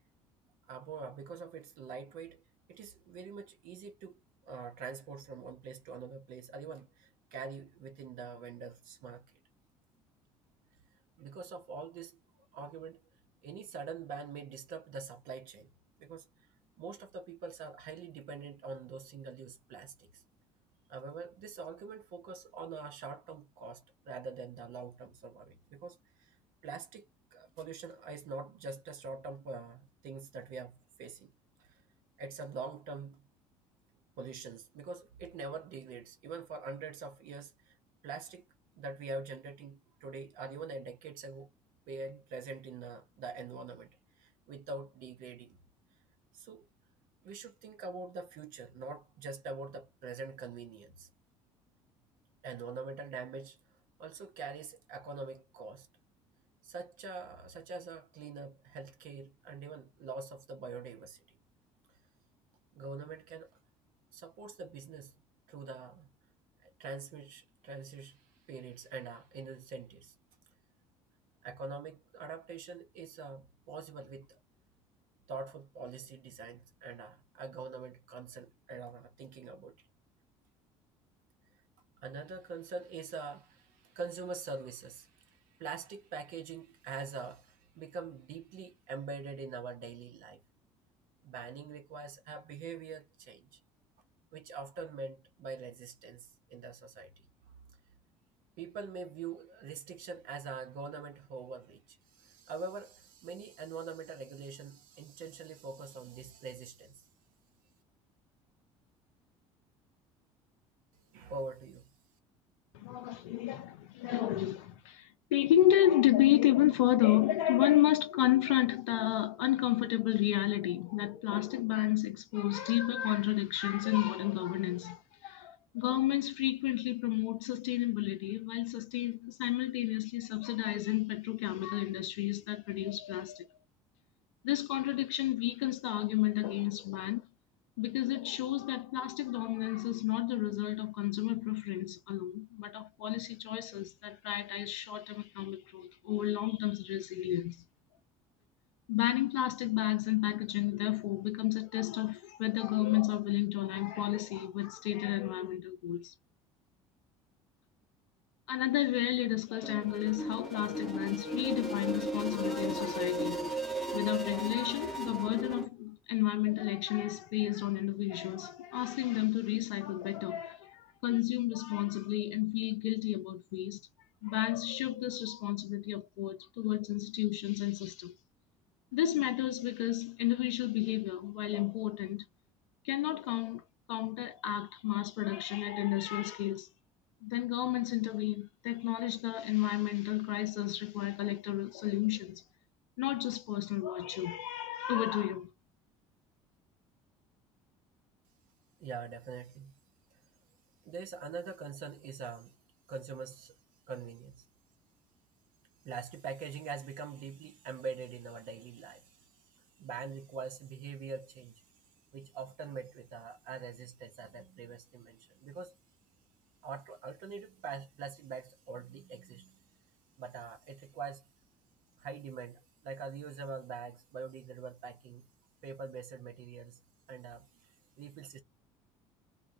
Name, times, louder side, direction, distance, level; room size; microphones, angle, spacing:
voice 1, 0.7-2.4 2.7-4.1 4.5-9.3 11.2-12.2 12.5-13.0 13.4-15.7 16.0-16.3 16.8-20.2 20.9-26.4 26.6-27.0 27.3-31.3 31.6-31.8 32.2-33.3 34.2-37.8 38.0-38.4 38.8-41.5 41.9-43.9 44.2-45.6 46.3-46.7 47.2-51.1 52.4-53.6 54.0-55.9 56.6-61.2 62.7-63.5 64.1-65.1 65.5-66.1 66.6-70.1 71.4-74.4 75.3-79.7 82.0-90.4 91.2-93.6 94.3-97.3 98.6-107.0 111.1-111.9 198.8-199.8 200.8-202.5 202.9-203.5 203.9-204.4 205.8-209.3 209.6-211.7 212.1-215.7 216.6-219.6 220.2-221.3 222.0-225.3 225.6-226.8 227.1-228.4, right 4 dB, 60° right, 0.9 m, -44 dB
voice 2, 112.7-133.5 134.4-137.2 137.8-147.6 148.9-156.1 158.5-173.8 174.2-178.1 178.9-182.2 182.8-183.6 183.9-186.7 187.2-192.4 193.0-195.5, left 15 dB, 75° left, 0.6 m, -31 dB
sound 1, 159.6-165.6, right 2 dB, ahead, 1.0 m, -36 dB
2.4 x 2.3 x 3.1 m
hypercardioid pair, 60°, 16 cm